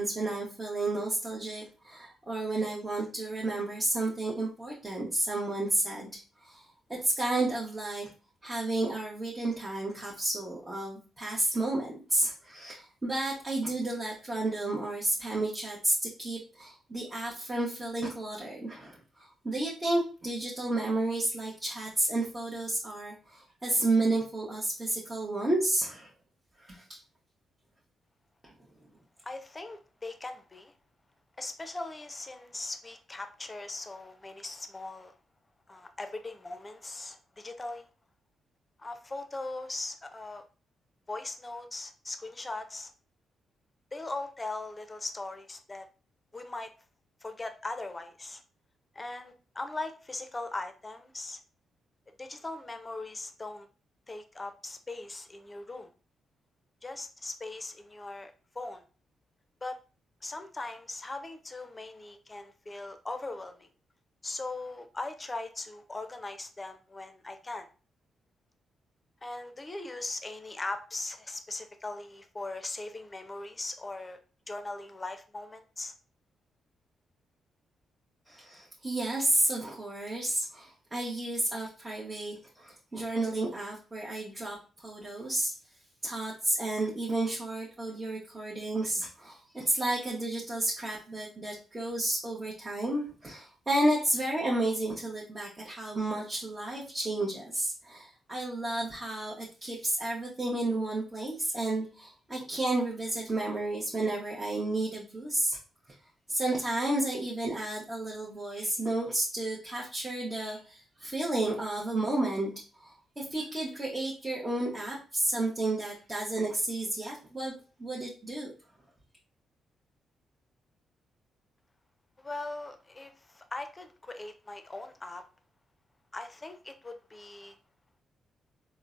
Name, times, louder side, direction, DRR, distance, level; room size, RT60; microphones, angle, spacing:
voice 1, 0.0-8.1 8.4-26.1 26.6-27.0 28.4-28.5 78.3-85.6 86.0-105.6 105.9-106.0 106.3-112.5 112.8-117.5 117.8-118.5, right 2 dB, 25° right, -4 dB, 0.8 m, -31 dB
voice 2, 29.2-30.7 31.4-35.1 35.7-37.9 38.8-40.4 41.1-42.9 43.9-45.9 46.3-46.7 47.2-48.4 48.9-51.4 52.2-53.7 54.1-55.9 56.8-58.8 59.6-59.8 60.2-63.7 64.2-67.7 69.2-74.2 74.5-75.9 122.2-125.2 126.1-127.6, left 2 dB, 30° left, 8 dB, 0.5 m, -40 dB
3.7 x 2.1 x 2.4 m, 0.36 s
hypercardioid pair, 45°, 0 cm